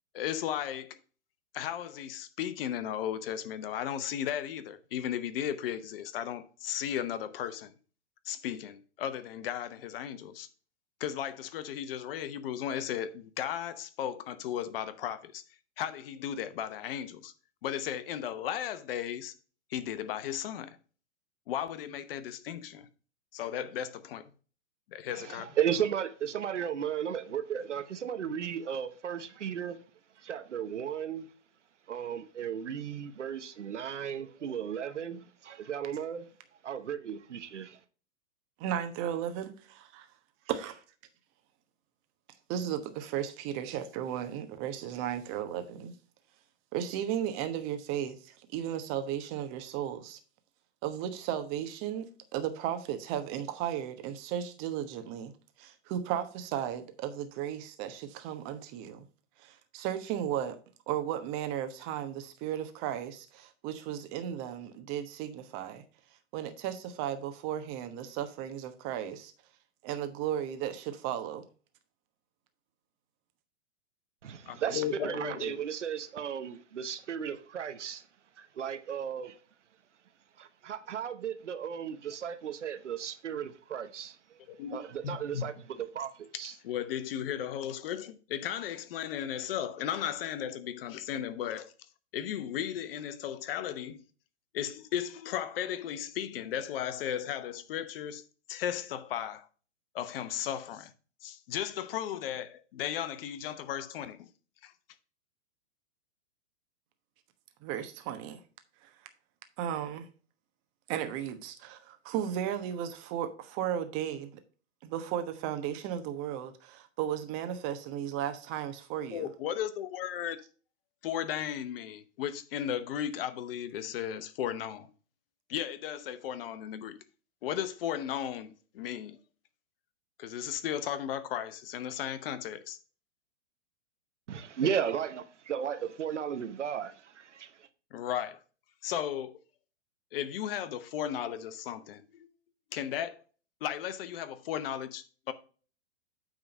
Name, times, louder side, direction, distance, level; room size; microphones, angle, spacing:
voice 1, 0.1-1.0 1.5-7.7 8.3-10.5 11.0-15.4 15.8-17.3 17.6-19.3 19.7-20.8 21.5-22.9 23.3-24.3 24.9-25.5 74.5-75.6 84.5-84.8 85.0-85.5 86.6-91.7 92.1-94.0 94.5-98.2 98.5-99.5 99.9-100.9 101.2-104.3 104.6-104.7 119.1-120.4 121.0-124.9 125.5-127.0 127.4-129.2 130.2-132.8 137.9-138.4 138.8-139.4 140.1-142.3 142.7-143.2 143.6-145.3, left 10 dB, 55° left, 0.9 m, -35 dB
voice 2, 25.1-29.8 30.2-31.3 31.9-36.3 36.6-37.8 74.2-78.0 78.4-79.4 80.4-84.4 84.7-86.5 134.3-137.7, right 8 dB, 85° right, 1.0 m, -35 dB
voice 3, 38.6-40.1 40.5-40.8 42.5-45.9 46.7-50.2 50.8-55.3 55.6-59.0 59.4-60.6 60.9-65.8 66.3-69.3 69.8-71.4 107.6-108.4 108.8-108.9 109.6-110.1 110.9-114.4 114.8-119.3, right 10 dB, 35° right, 1.1 m, -35 dB
9.0 x 3.7 x 5.2 m
hypercardioid pair, 120°, 35 cm